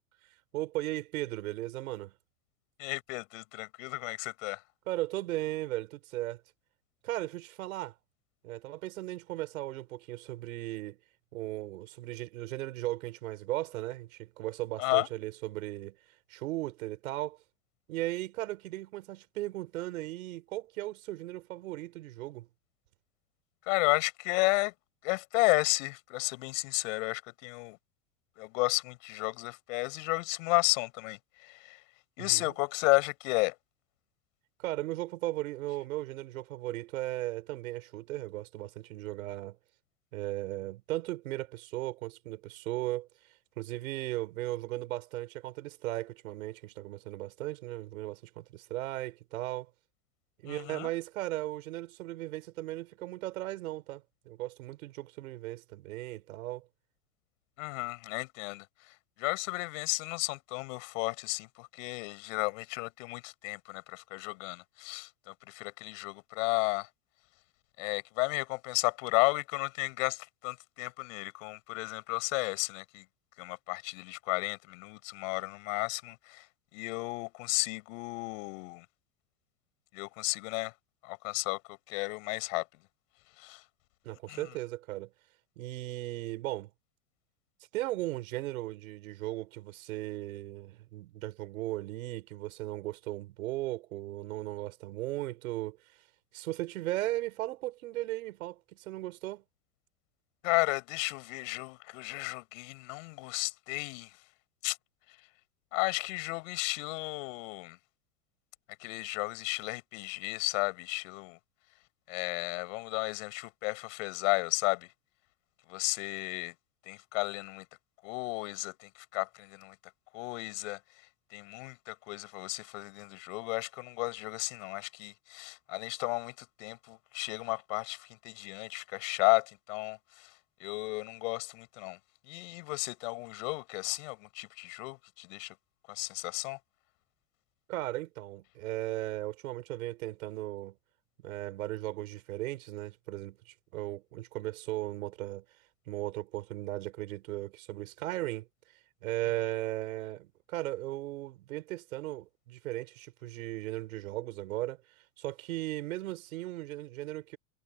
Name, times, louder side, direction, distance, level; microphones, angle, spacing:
voice 1, 0.5-2.1 4.9-6.4 7.0-7.9 8.4-11.0 11.3-16.0 16.3-17.4 17.9-22.5 32.2-32.5 34.6-39.6 40.1-43.1 43.6-49.7 50.4-56.7 84.0-85.1 85.6-86.7 87.7-95.8 96.3-99.4 137.7-140.8 141.2-143.4 143.7-145.4 145.9-148.5 149.0-154.8 155.2-157.4, right 17 dB, 80° right, 6.2 m, -37 dB
voice 2, 2.8-4.6 14.8-15.1 23.7-24.7 25.0-27.8 28.4-31.8 32.2-33.5 50.4-50.9 57.6-58.7 59.2-66.9 67.8-73.0 73.4-76.5 76.7-78.8 79.9-80.7 81.0-82.7 83.4-83.6 84.3-84.4 100.4-104.1 104.6-104.8 105.7-107.8 108.8-111.4 112.1-114.9 115.7-116.5 116.8-117.6 118.0-119.7 120.1-120.8 121.3-130.3 130.6-132.0 132.3-135.5 135.9-136.6, left 26 dB, 65° left, 6.8 m, -33 dB
supercardioid pair, 130°, 41 cm